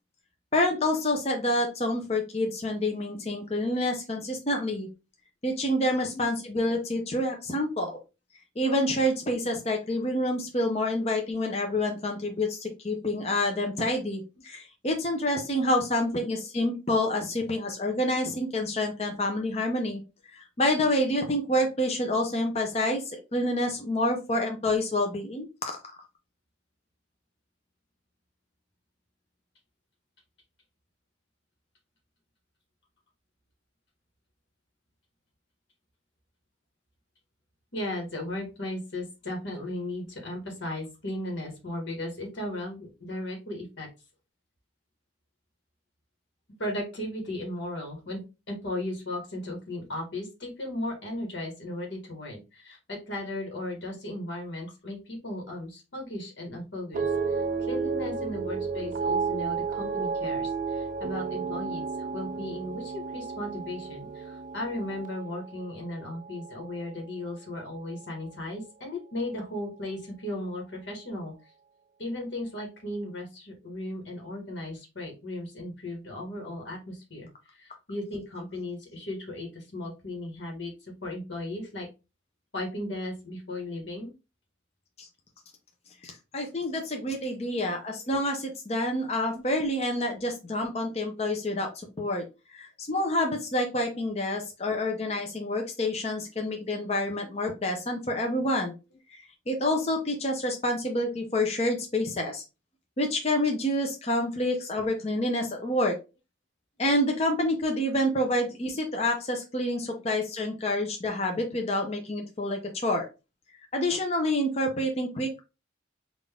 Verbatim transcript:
Parents also set the tone for kids when they maintain cleanliness consistently, teaching them responsibility through example. Even shared spaces like living rooms feel more inviting when everyone contributes to keeping uh, them tidy. It's interesting how something as simple as sweeping as organizing can strengthen family harmony. By the way, do you think workplace should also emphasize cleanliness more for employees' well-being? Yeah, the workplaces definitely need to emphasize cleanliness more because it direct- directly affects productivity and morale. When employees walks into a clean office, they feel more energized and ready to work. But cluttered or dusty environments make people um, sluggish and unfocused. Cleanliness in the workspace also know the company cares about employees' well-being, which increase motivation. I remember working in an office where the deals were always sanitized, and it made the whole place feel more professional. Even things like clean restroom and organized break rooms improve the overall atmosphere. Do you think companies should create a small cleaning habits for employees, like wiping desks before leaving? I think that's a great idea, as long as it's done uh, fairly and not just dumped onto employees without support. Small habits like wiping desks or organizing workstations can make the environment more pleasant for everyone. It also teaches responsibility for shared spaces, which can reduce conflicts over cleanliness at work. And the company could even provide easy to access cleaning supplies to encourage the habit without making it feel like a chore. Additionally, incorporating quick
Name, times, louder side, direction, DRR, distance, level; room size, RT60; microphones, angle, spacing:
voice 1, 0.5-4.9 5.4-8.0 8.6-20.0 20.3-25.8 58.2-58.3 85.0-85.1 86.0-91.7 92.0-92.2 92.5-98.7 99.1-102.4 103.0-106.0 106.8-113.1 113.7-115.4, left 1 dB, 30° left, 2 dB, 0.6 m, -28 dB
voice 2, 37.7-43.9 46.6-71.3 72.0-81.9 82.5-84.1 87.5-88.0 89.3-89.4 94.0-94.1 110.0-110.1, left 1 dB, 65° left, 1 dB, 1.4 m, -36 dB
sound 1, 56.9-67.3 67.6-68.2, right 5 dB, 40° right, 0.4 m, -32 dB
3.8 x 2.5 x 3.5 m, 0.28 s
head